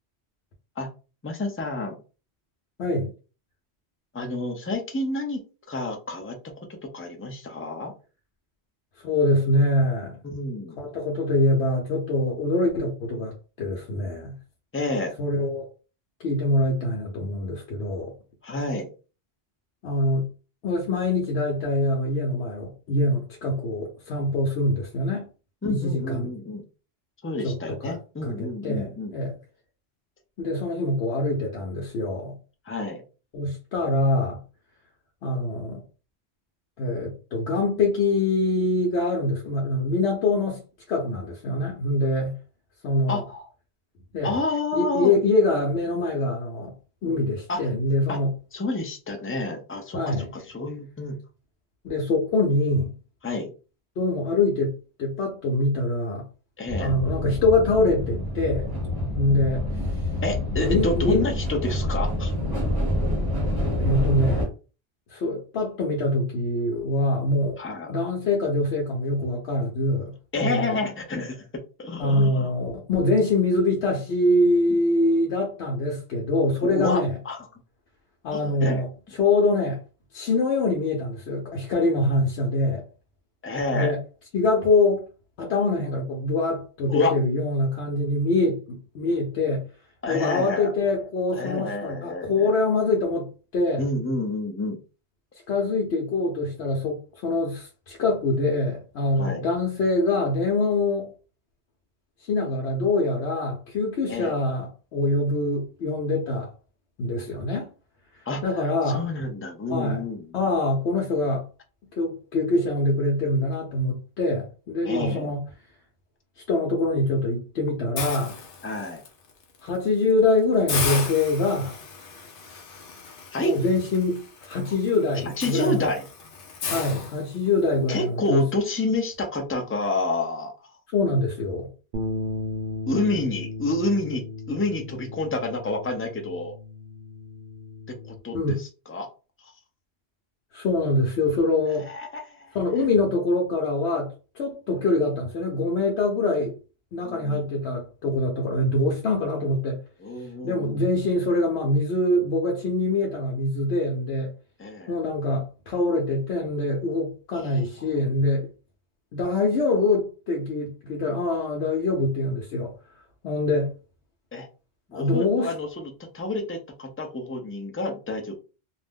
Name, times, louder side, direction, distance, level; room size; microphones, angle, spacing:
voice 1, 1.2-2.0 4.1-7.9 10.2-10.8 14.7-15.1 18.4-18.9 25.6-26.6 27.2-29.2 32.7-33.0 43.1-43.5 44.2-45.1 47.0-47.6 48.1-48.2 48.5-51.2 53.2-53.5 56.6-56.9 60.2-62.3 67.6-68.0 70.3-71.4 71.8-72.5 76.6-77.4 78.3-78.8 83.4-84.0 86.9-87.2 90.0-90.7 91.3-92.6 93.8-94.8 99.2-99.4 104.1-104.3 108.3-110.4 114.8-115.3 118.6-119.0 123.3-123.5 125.2-126.0 127.9-130.5 132.9-136.5 137.9-139.1 139.4-139.5 141.8-142.6 147.0-147.4 150.0-150.8 154.6-155.0 164.3-164.5 164.9-168.3, left 2 dB, 20° left, 0.3 m, -29 dB
voice 2, 2.8-3.1 9.0-10.2 10.8-13.3 13.6-14.4 15.2-15.7 16.2-18.1 19.8-20.3 20.6-25.2 25.7-26.3 27.4-28.0 28.2-29.3 30.4-32.4 33.3-34.4 35.2-35.8 36.8-40.6 40.9-42.4 42.8-43.2 44.1-44.4 44.7-46.7 47.0-48.3 49.9-50.3 51.8-52.9 54.0-56.3 56.8-58.7 59.1-60.0 60.6-61.2 63.8-64.5 65.1-67.6 67.9-70.8 72.0-77.1 78.2-78.9 79.2-79.8 80.1-82.8 83.7-84.0 84.3-85.0 85.4-89.6 90.1-93.8 95.5-101.1 102.2-106.5 107.0-107.7 108.4-109.0 109.7-110.0 110.3-111.4 112.0-115.4 116.5-118.4 119.6-121.8 123.4-125.8 126.7-128.5 130.9-131.7 138.3-138.6 140.5-141.9 142.5-146.6 146.9-149.8 150.4-154.3 154.9-158.5 159.1-162.7 163.2-163.7 164.9-165.5, left 2 dB, 80° left, 0.9 m, -24 dB
sound 1, 56.7-64.5, left 1 dB, 25° right, 0.7 m, -27 dB
Hiss, 118.0-119.1 119.5-119.8 120.1-120.2 120.7-127.7, left 5 dB, 60° left, 0.8 m, -34 dB
sound 2, 131.9-138.2, left 2 dB, 60° right, 0.7 m, -35 dB
2.5 x 2.1 x 3.4 m
omnidirectional pair, 1.1 m